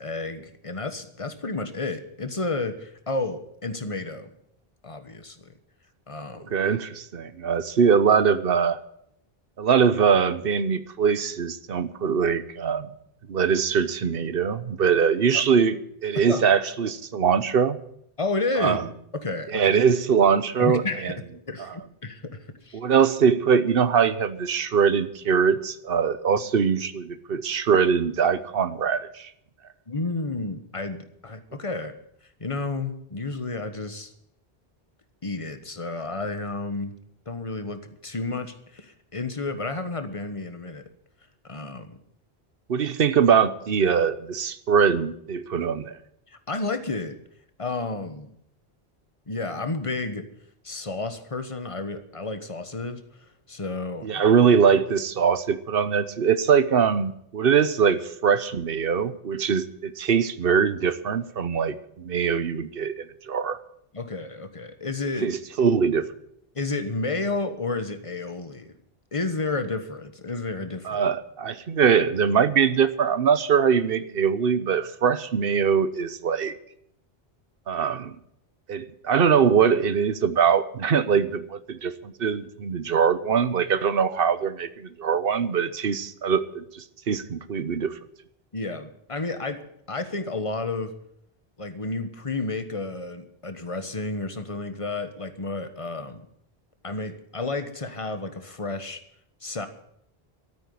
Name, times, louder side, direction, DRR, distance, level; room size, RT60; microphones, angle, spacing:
voice 1, 0.0-4.3 4.8-5.5 6.1-6.6 15.3-15.4 16.1-16.5 18.2-18.8 19.1-19.7 20.6-22.8 29.9-31.9 32.4-34.1 35.2-36.9 37.3-40.8 41.4-42.0 46.3-47.2 47.6-48.3 49.3-50.2 50.6-53.0 53.5-54.3 63.9-65.3 66.5-68.8 69.1-71.0 88.5-90.9 91.6-96.3 96.8-99.0 99.4-99.7, left 3 dB, 30° left, 9 dB, 1.3 m, -31 dB
voice 2, 6.5-8.8 9.6-12.9 13.3-17.8 18.6-18.9 19.5-21.1 22.7-29.3 42.7-46.0 54.0-63.6 65.2-66.1 70.8-76.5 77.7-78.1 78.7-88.0, right 6 dB, 65° right, 14 dB, 1.1 m, -22 dB
13.0 x 9.0 x 9.6 m, 0.72 s
omnidirectional pair, 1.0 m